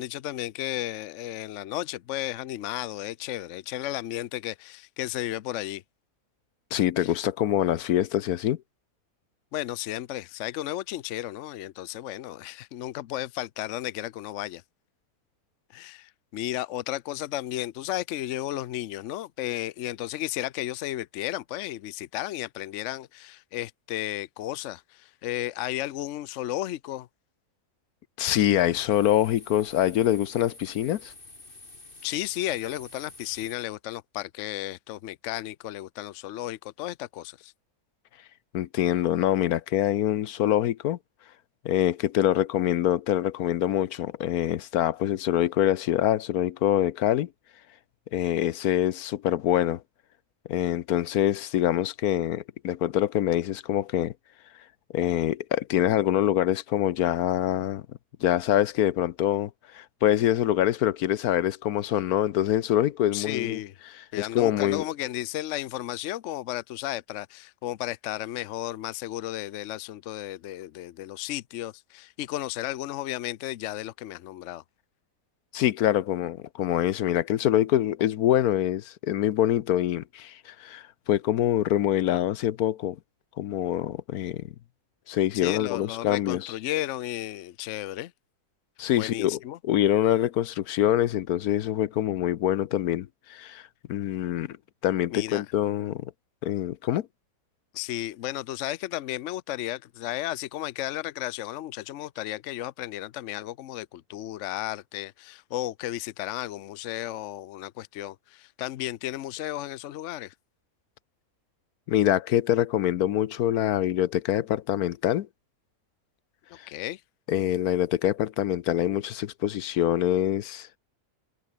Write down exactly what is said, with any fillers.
Dicho también que eh, en la noche, pues, animado, es chévere, es chévere el ambiente que, que se vive por allí. Sí, ¿te gusta como las fiestas y así? Bueno, siempre, sabes que uno es bochinchero, ¿no? Y entonces, bueno, nunca puede faltar donde quiera que uno vaya. Mira, otra cosa también, tú sabes que yo llevo los niños, ¿no? Pe- y entonces quisiera que ellos se divirtieran, pues, y visitaran y aprendieran, este, cosas. Eh, ¿hay algún zoológico? Sí, hay zoológicos. ¿A ellos les gustan las piscinas? Sí, sí, a ellos les gustan las piscinas, les gustan los parques estos mecánicos, les gustan los zoológicos, todas estas cosas. Entiendo, no, mira que hay un zoológico eh, que te lo recomiendo, te lo recomiendo mucho. Eh, está pues el zoológico de la ciudad, el zoológico de Cali. Eh, ese es súper bueno. Eh, entonces, digamos que, de acuerdo a lo que me dices, como que eh, tienes algunos lugares como ya, ya sabes que de pronto puedes ir a esos lugares, pero quieres saber es cómo son, ¿no? Entonces el zoológico es muy, Sí, y es ando como buscando muy, como quien dice la información como para, tú sabes, para, como para estar mejor, más seguro de- del asunto de, de, de, de los sitios y conocer algunos obviamente ya de los que me has nombrado. sí, claro, como, como eso. Mira que el zoológico es, es bueno, es, es muy bonito y fue como remodelado hace poco, como eh, se hicieron Sí, lo, algunos lo cambios. reconstruyeron y chévere, Sí, sí, hu- buenísimo. hubieron unas reconstrucciones, entonces eso fue como muy bueno también. Mm, también te Mira, cuento, eh, ¿cómo? sí, bueno, tú sabes que también me gustaría, ¿sabes? Así como hay que darle recreación a los muchachos, me gustaría que ellos aprendieran también algo como de cultura, arte, o que visitaran algún museo, una cuestión. ¿También tienen museos en esos lugares? Mira que te recomiendo mucho la biblioteca departamental. Ok. Eh, en la biblioteca departamental hay muchas exposiciones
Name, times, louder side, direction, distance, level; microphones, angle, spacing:
voice 1, 0.0-5.8 7.0-7.1 9.5-14.6 15.7-27.1 32.0-37.5 63.1-63.7 64.1-74.6 85.3-88.1 88.9-89.6 93.5-93.6 95.1-95.4 97.7-110.3 116.7-117.0, left 14 dB, 65° left, 0.9 m, -34 dB
voice 2, 6.7-8.6 28.2-31.1 38.5-41.0 41.6-47.3 48.1-49.8 50.5-54.1 54.9-57.8 58.2-63.6 64.2-64.8 75.5-83.0 83.4-84.5 85.1-86.5 88.8-94.6 94.8-96.1 96.4-97.1 111.9-115.3 116.6-116.7 117.3-120.7, left 12 dB, 80° left, 1.2 m, -25 dB
sound 1, 28.6-33.6, left 2 dB, 35° left, 3.7 m, -48 dB
omnidirectional pair, 1.6 m